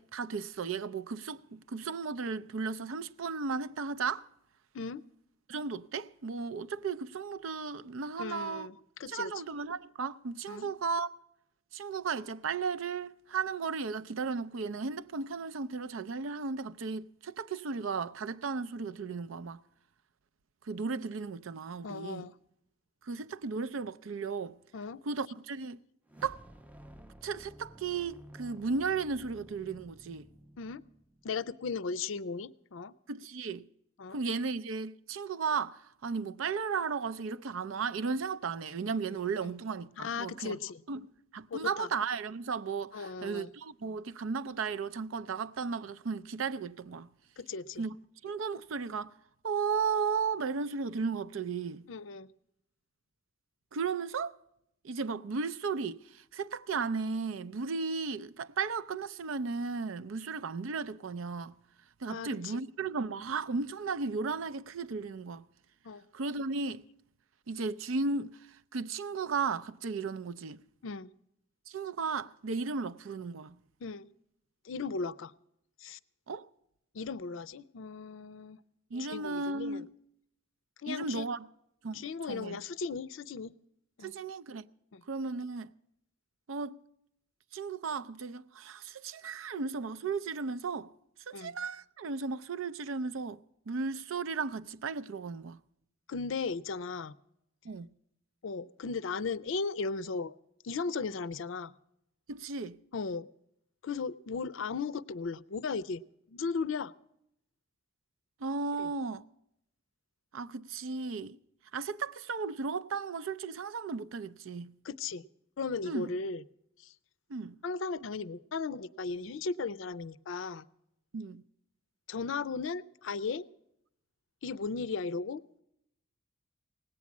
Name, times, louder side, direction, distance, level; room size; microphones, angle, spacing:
voice 1, 0.0-4.3 5.5-8.7 9.1-11.1 11.7-19.6 20.6-22.3 23.0-24.6 25.0-25.8 26.2-26.4 27.2-30.3 33.1-33.7 34.1-40.6 40.9-47.1 47.8-48.0 48.2-49.1 49.4-51.9 53.7-54.4 54.8-61.6 62.0-65.4 66.1-66.8 67.5-70.6 71.7-73.6 76.3-76.5 78.9-79.9 80.9-81.5 81.8-82.6 84.0-84.6 85.1-85.7 86.5-86.8 87.5-90.9 91.3-95.6 97.6-97.9 102.3-102.8 108.4-109.2 110.3-111.4 111.7-114.7 115.9-116.1 117.3-117.6 121.1-121.4, right 5 dB, 80° right, 0.5 m, -35 dB
voice 2, 8.2-9.3 10.5-10.7 21.8-22.4 24.7-25.0 30.6-30.8 31.2-32.9 34.0-34.2 39.4-39.5 40.0-40.8 41.5-41.9 42.9-43.5 47.4-47.8 51.9-52.3 62.1-62.6 65.8-66.0 70.8-71.1 73.8-74.1 74.6-75.3 75.8-76.0 76.9-78.6 79.0-79.8 80.8-81.3 81.9-83.5 84.0-84.1 84.9-85.0 91.3-91.5 96.1-97.1 98.4-100.4 100.6-101.7 102.9-103.3 103.8-106.0 106.3-106.9 108.8-108.9 114.8-115.2 115.6-116.4 116.8-116.9 117.6-120.7 122.1-123.5 124.4-125.6, left 4 dB, 75° left, 0.5 m, -36 dB
sound 1, 26.1-31.5, equal, 5° right, 0.4 m, -53 dB
18.5 x 8.5 x 7.1 m
head